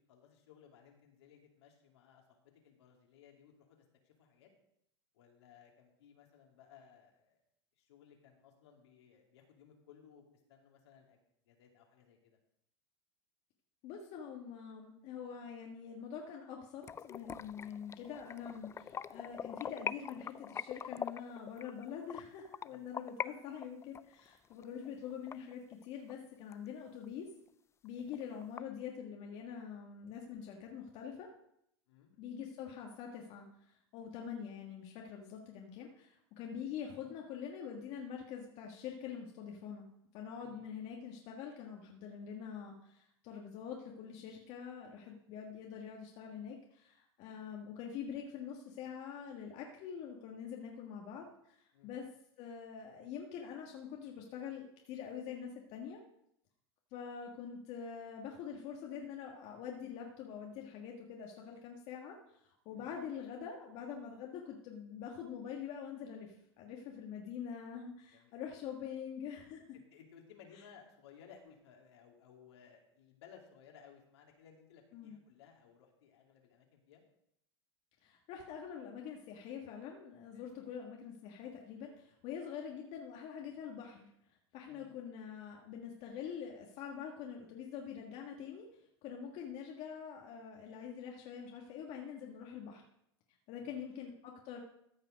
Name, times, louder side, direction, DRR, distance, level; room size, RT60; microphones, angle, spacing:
voice 1, 0.0-4.5 5.1-7.4 7.8-10.2 10.5-11.2 11.5-12.4 18.8-19.1 22.6-22.9 28.0-28.1 31.9-32.1 40.4-40.6 51.7-51.9 62.7-62.9 68.1-68.3 69.9-77.0 80.3-80.7 84.7-84.9 93.6-93.8, left 7 dB, 75° left, 1 dB, 2.6 m, -60 dB
voice 2, 13.8-27.3 27.8-31.3 32.2-39.9 40.1-52.1 52.4-56.0 56.9-69.6 70.5-70.6 74.9-75.2 78.0-92.8 93.5-94.6, left 7 dB, 50° left, 1 dB, 1.6 m, -45 dB
sound 1, 16.8-23.3 23.6-26.1 26.5-26.6 27.0-27.1 27.5-27.6 27.9-28.6, left 7 dB, 20° left, 0.4 m, -43 dB
14.0 x 5.7 x 5.1 m, 0.75 s
hypercardioid pair, 95°, 14 cm